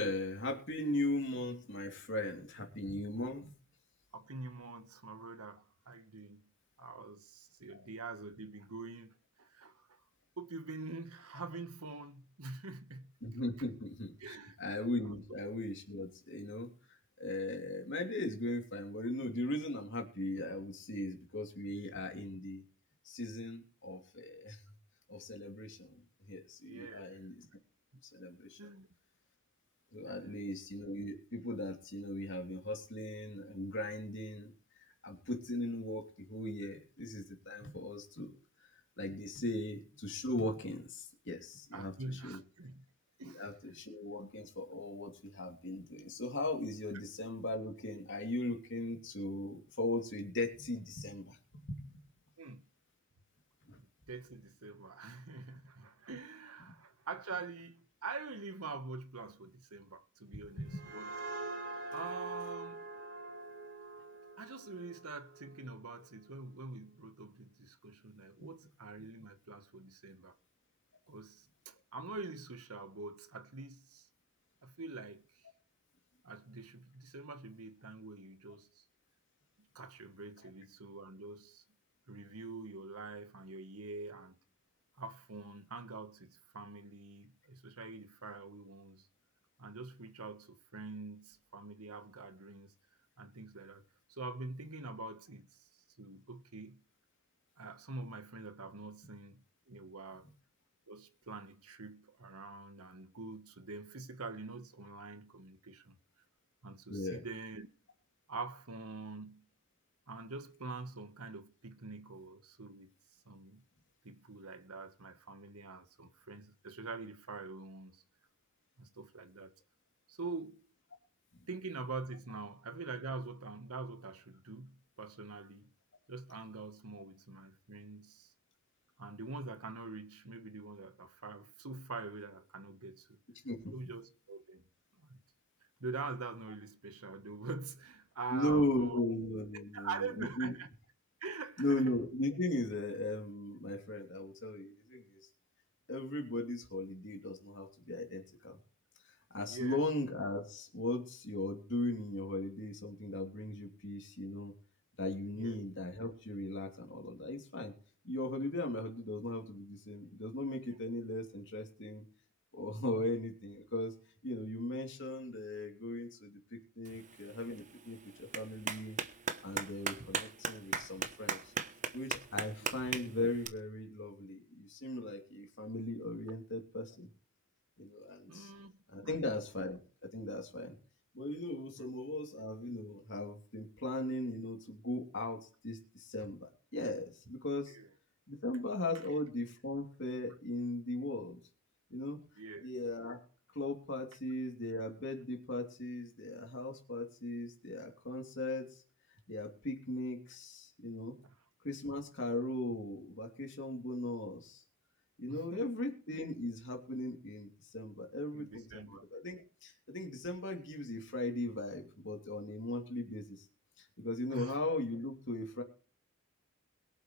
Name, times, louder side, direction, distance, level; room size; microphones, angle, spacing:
voice 1, 0.0-3.5 7.7-7.8 13.2-16.7 17.2-22.6 23.0-24.6 25.1-26.0 26.3-27.4 28.1-28.6 29.9-34.5 35.0-38.4 39.0-42.4 43.2-52.0 53.7-53.8 60.6-60.8 68.4-68.5 106.9-107.2 133.4-133.7 138.3-140.5 141.6-145.2 145.9-148.6 149.3-154.5 155.0-157.7 158.0-162.0 162.5-163.9 164.2-169.0 169.4-171.5 171.9-177.1 177.8-178.5 178.9-180.8 181.1-187.8 188.3-191.4 191.9-192.2 192.6-193.2 193.5-198.8 199.3-201.2 201.6-204.6 205.2-213.4 213.8-215.6, left 1 dB, 55° left, 3.1 m, -38 dB
voice 2, 4.1-6.5 6.8-10.0 10.4-13.1 14.2-14.6 15.1-15.2 26.6-27.3 28.6-28.9 30.0-30.4 41.7-42.8 43.2-43.8 52.4-52.7 53.7-61.1 61.9-62.8 64.4-70.3 71.1-74.1 74.6-75.4 76.2-78.8 79.6-81.6 82.1-84.4 85.0-89.1 89.6-92.7 93.2-93.8 94.1-95.6 96.0-96.8 97.6-100.3 100.9-106.0 106.6-107.7 108.3-109.5 110.1-112.9 113.2-113.7 114.0-118.0 118.8-119.5 120.1-120.6 121.5-125.7 126.1-128.3 129.0-133.2 133.7-134.6 135.0-135.2 135.8-139.0 139.7-140.7 141.2-141.9 149.5-149.8 155.3-155.6 160.7-160.8 172.6-172.7 178.3-179.4 186.2-186.3 187.7-187.9 192.4-192.7 205.3-205.7 208.3-209.0 214.3-214.6, right 3 dB, 90° right, 1.5 m, -45 dB
sound 1, 60.5-65.9, right 2 dB, 55° right, 4.9 m, -44 dB
Clapping, 166.8-173.5, right 5 dB, 35° right, 1.0 m, -40 dB
22.5 x 7.8 x 3.3 m
head